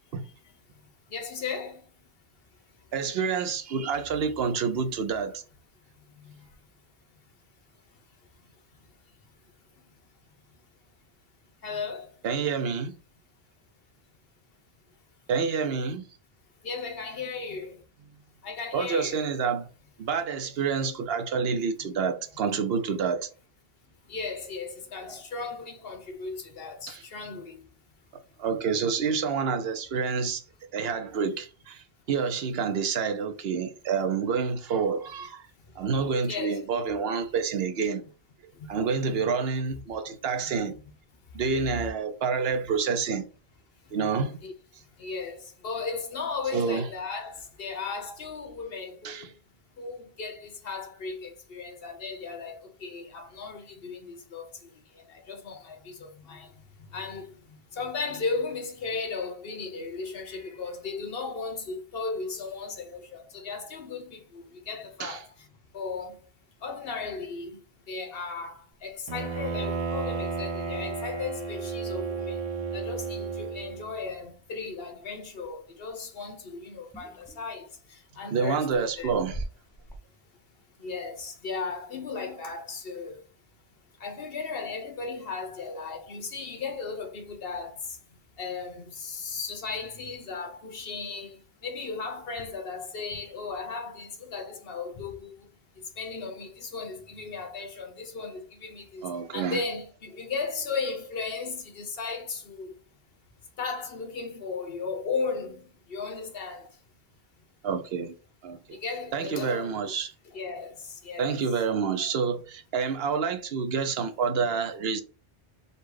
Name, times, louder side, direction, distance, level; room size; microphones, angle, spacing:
voice 1, 1.1-1.8 6.2-6.4 11.6-12.1 16.6-17.8 18.4-19.2 24.1-27.6 36.2-36.6 38.6-39.3 44.4-44.5 45.0-49.3 49.8-54.5 55.1-56.5 56.9-65.3 65.7-66.2 66.6-67.6 67.9-72.4 72.7-77.7 78.2-79.2 80.8-83.2 84.0-87.8 88.4-91.4 91.6-95.3 96.0-99.0 99.3-102.7 103.6-105.6 105.9-106.7 108.7-109.9 110.3-111.4, left 4 dB, 65° left, 1.1 m, -36 dB
voice 2, 2.9-5.4 12.2-12.9 15.3-16.1 18.7-19.7 20.0-23.3 25.1-25.2 26.9-27.0 28.4-30.4 30.7-35.4 35.8-38.0 38.7-40.7 41.3-43.3 43.9-44.4 46.5-46.9 49.0-49.3 65.0-65.2 78.3-79.4 99.0-99.6 107.6-108.1 108.4-108.8 109.1-110.1 111.2-115.0, right 5 dB, 70° right, 0.9 m, -28 dB
Bowed string instrument, 69.1-73.9, right 5 dB, 40° right, 0.7 m, -33 dB
sound 1, 76.9-78.0 78.6-80.0, right 2 dB, ahead, 0.8 m, -40 dB
4.2 x 2.3 x 4.7 m
omnidirectional pair, 1.1 m